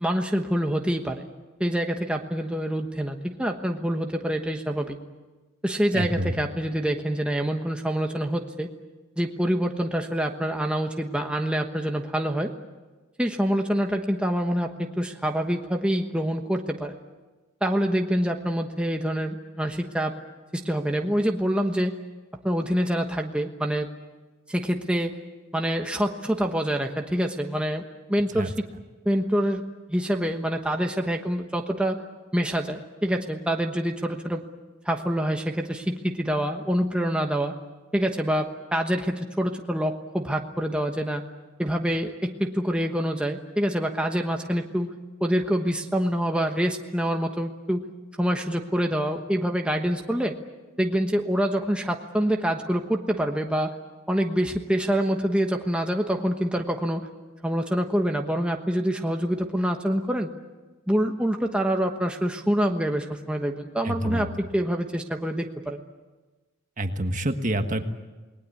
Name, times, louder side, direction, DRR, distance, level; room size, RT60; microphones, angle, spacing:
voice 1, 0.0-1.3 1.6-5.0 5.6-8.7 9.2-12.5 13.2-16.9 17.6-20.1 20.5-22.0 22.4-23.9 24.5-25.2 25.5-27.8 28.1-28.7 29.0-29.6 29.9-32.0 32.3-34.4 34.8-37.5 37.9-41.2 41.6-44.9 45.2-47.8 48.2-50.4 50.8-53.7 54.1-57.1 57.4-60.3 60.9-65.8, equal, 5° right, 3 dB, 1.2 m, -26 dB
voice 2, 5.9-6.3 28.3-28.5 63.8-64.3 66.8-67.8, right 1 dB, 40° right, 7 dB, 1.5 m, -27 dB
28.5 x 20.0 x 8.5 m, 1.2 s
head